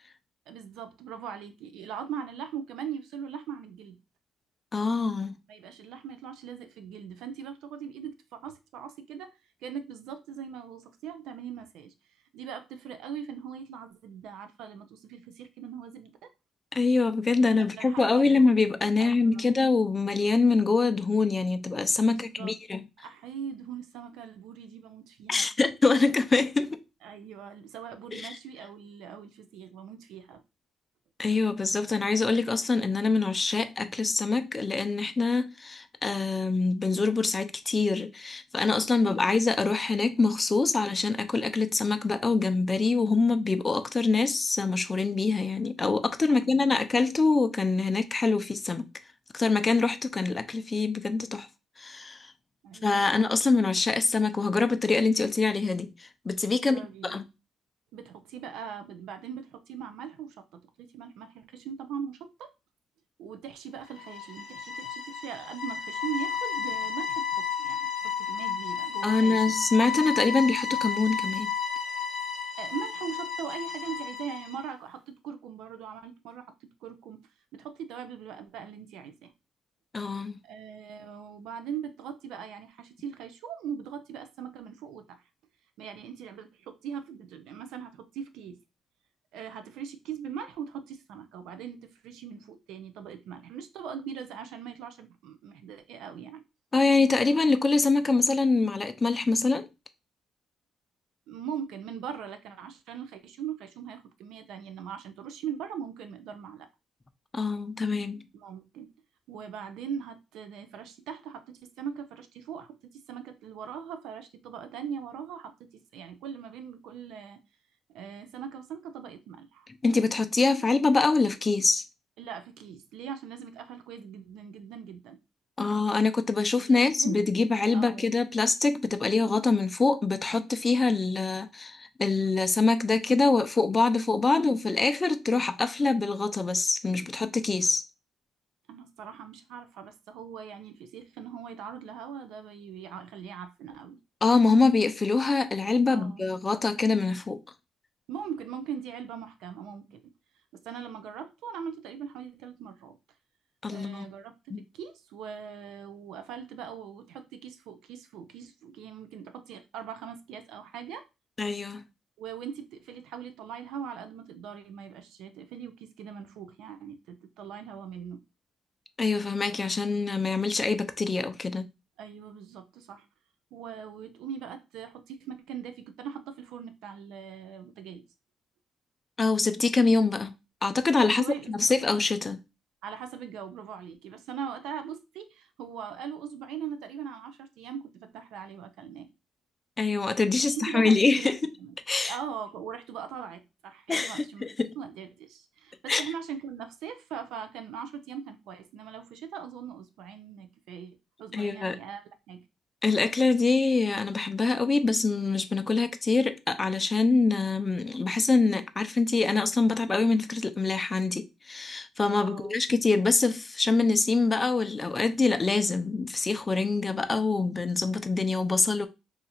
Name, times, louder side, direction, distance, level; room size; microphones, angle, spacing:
voice 1, 0.5-4.0 5.5-11.9 12.3-16.3 17.4-18.4 19.0-19.4 22.1-22.5 23.0-25.5 27.0-30.4 38.9-39.3 46.3-46.8 52.6-53.1 56.6-57.2 57.9-62.5 63.2-69.6 72.6-77.2 77.5-79.3 80.4-85.2 85.8-88.6 89.3-96.4 101.3-106.7 108.3-108.9 109.3-117.4 117.9-119.7 122.2-125.2 126.6-127.3 127.7-128.1 138.7-144.0 145.9-146.3 148.1-150.0 150.5-153.0 153.7-161.1 162.2-168.2 172.0-173.1 173.5-178.0 181.1-181.9 182.8-189.1 190.4-191.3 191.6-191.8 192.0-202.4 212.1-212.6, right 8 dB, 90° right, 0.5 m, -40 dB
voice 2, 4.7-5.3 16.7-22.8 25.3-26.8 28.1-28.4 31.2-48.9 49.3-51.5 51.8-52.2 52.8-57.2 69.0-71.5 79.9-80.4 96.7-99.7 107.3-108.2 119.8-121.8 125.6-137.8 144.2-147.4 153.6-154.1 154.5-154.6 161.4-161.8 169.0-171.7 179.2-180.3 180.6-182.4 189.8-191.5 191.9-192.1 193.9-194.3 194.6-194.7 195.9-196.1 201.3-201.8 202.8-218.9, left 3 dB, 25° left, 0.4 m, -25 dB
sound 1, 63.9-74.6, left 7 dB, 80° left, 0.9 m, -32 dB
2.8 x 2.4 x 4.1 m
cardioid pair, 90°, 0 cm